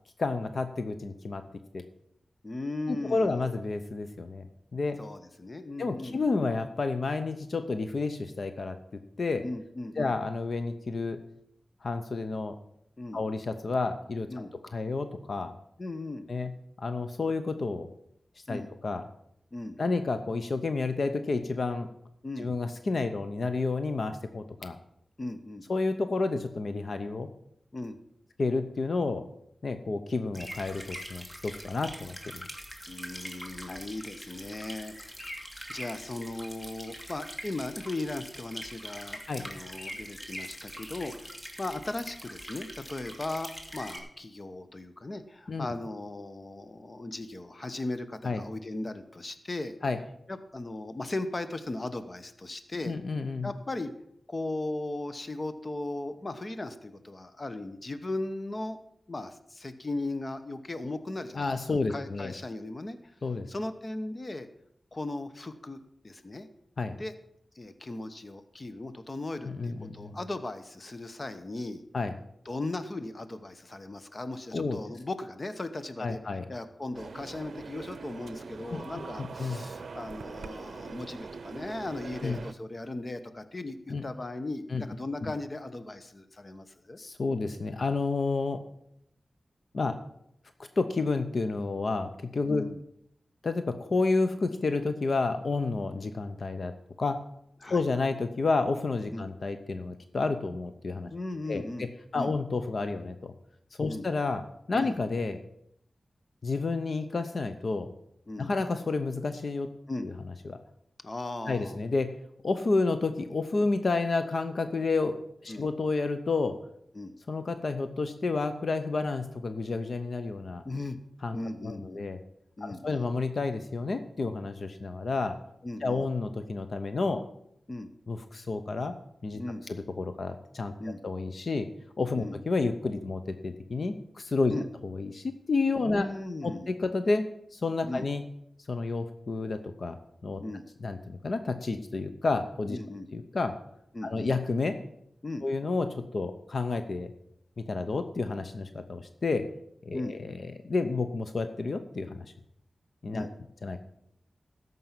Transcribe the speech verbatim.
期間が経っていくうちに決まってきてうーっていうところがまん。ずベースですよね。で、そうですね。うんでも気うん。分はやっぱり毎日ちょっとリフレッシュしたいからって言っうんて、じゃあ、うんうん。あの、上に着る半袖のうん。羽織シャツは色ちゃんとうん。変えようとか、うんうん。ね、あの、そういうことをしたりとうん。か、うん。何かこう一生懸命やりたい時は一番自分うん。が好きな色になるように回してこうとか、うんうん。そういうところでちょっとメリハリをうん。つけるっていうのを、ね、こう気分を変えるコツの一つかなと思ってるんです。うーん、はい。いいですね。じゃあ、その、ま、今フリーランスってお話が、はい。あの、出てきましたけど、ま、新しくですね、例えば、まあ、起業というかね、あうん。の、事業を始める方はい。がおいでになるとして、はい。やあの、ま、先輩としてのアドバイスとして、うんうんうん。やっぱりこう仕事、ま、フリーランスということはある意味自分の、まあ、責任が余計重くなるじゃないああ、ですか、そうですかい会社ね。員よりもね。そうです。その点で、この服ですね、はい。で、え、気持ちを気分を整えるっていううんうんうんことをアうん。ドバイスする際に、はい。どんな風にアドバイスされますか？もしやちょっとそうです。僕がね、そういう立場で、はいはい。いや、今度会社辞めて起業しようと思うんですけど、なんか、うんうん。あの、モチベとかね、あの、家でどうせうん。俺やるんでとかっていう風に言ったうん。場合に、うんなんかどんなうんうん。感じでアドバイスされます？そうですね。あの、まあ、服と気分っていうのは、結局、うん。例えばこういう服着てる時はオンの時間帯だとか、そはい。うじゃない時はオフの時間うん。帯っていうのがきっとあると思うっていう話うんうんで、で、うん。うあ、オンん。とオフがあるよねと。そうしたうん。ら、何かうん。で自分に言い聞かせないと、うん。なかなかそれ難しいよっていううん。話はないですね。ああ。で、オフの時、オフみたいな感覚で仕うん。事をやると、うん。その方ひょっとしてワークライフバランスとかぐじゃぐじゃになるようなうん。うんうん感覚があるので、うん。うあの、そういん。うの守りたいですよねっていうお話をしながら、じゃあ、オうんうん。ンの時のための、うん。の服装から身支度すうん。るところからちゃんとうん。やった方がいいし、オフの時うん。はゆっくりもう徹底的にくつろいでやったうん。方がいいしっていううような持っていきーん。方で、そん中うん。にその洋服だとかの、たちうん。なんていうのかな、立ち位置というか、ポジションってうんうん。いうか、あの、うん。役目、うん。そういうのをちょっと考えてみたらどうっていう話の仕方をして、うん。ええ、で、僕もそうやってるよっていう話になるんうん。じゃないか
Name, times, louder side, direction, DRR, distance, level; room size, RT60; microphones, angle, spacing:
voice 1, 0.2-1.5 1.7-1.8 2.9-4.5 4.7-5.0 5.8-9.4 10.0-11.2 11.8-12.6 13.1-15.5 16.3-16.5 16.8-17.9 18.5-19.0 19.8-21.9 22.4-24.8 25.7-27.3 28.4-29.3 29.6-32.5 33.7-33.8 39.3-39.4 41.0-41.1 45.5-45.7 48.2-48.4 49.8-50.0 52.8-53.5 61.3-62.3 63.2-63.5 66.8-67.0 69.4-70.2 71.9-72.1 74.5-74.8 76.0-76.5 78.7-79.7 82.2-82.4 83.9-84.0 84.7-84.8 85.2-85.3 87.0-88.6 89.7-90.0 90.8-92.6 93.4-96.7 97.0-97.2 97.7-101.1 101.5-103.3 103.8-105.4 106.4-107.9 108.4-109.7 110.0-110.1 110.4-110.6 111.5-112.1 112.4-116.6 117.3-120.6 121.2-122.2 122.6-125.4 125.8-127.2 128.1-128.9 129.2-129.4 129.7-130.7 131.0-131.7 132.0-134.5 134.8-136.1 136.4-138.2 138.7-140.4 140.8-142.8 143.1-143.6 144.0-144.8 145.4-147.1 147.6-149.5 149.8-152.2 153.0-153.3 153.6-153.8, left 3 dB, 60° left, 9 dB, 0.8 m, -30 dB
voice 2, 2.4-3.4 5.0-6.2 9.4-10.2 13.0-13.2 14.3-14.5 15.8-16.2 18.5-18.7 19.5-19.8 22.2-22.5 25.2-25.6 27.7-28.0 32.9-34.9 35.7-41.3 41.6-49.7 50.3-52.9 53.4-53.9 54.3-58.8 59.1-61.5 61.9-63.1 63.5-64.5 64.9-65.8 66.0-66.5 66.9-67.1 67.5-71.8 72.4-76.2 76.5-87.0 92.5-92.8 97.6-97.9 99.1-99.3 101.1-101.9 102.1-102.3 103.9-104.0 104.8-105.0 108.3-108.5 109.9-110.1 111.0-111.8 115.5-115.7 116.9-117.1 120.6-121.0 121.3-122.0 122.6-123.0 125.6-126.0 127.7-127.9 129.4-129.6 130.8-131.0 132.2-132.3 134.5-134.7 135.8-136.7 137.9-138.1 140.4-140.7 142.7-143.1 143.9-144.3 145.2-145.4 149.9-150.1 153.1-153.3, left 2 dB, 40° left, 10 dB, 0.9 m, -37 dB
sound 1, 30.3-44.0, equal, 15° left, 2.0 m, -43 dB
sound 2, 76.9-82.5, right 5 dB, 80° right, 0.6 m, -42 dB
14.0 x 5.5 x 7.3 m, 0.73 s
wide cardioid pair, 80°, 0 cm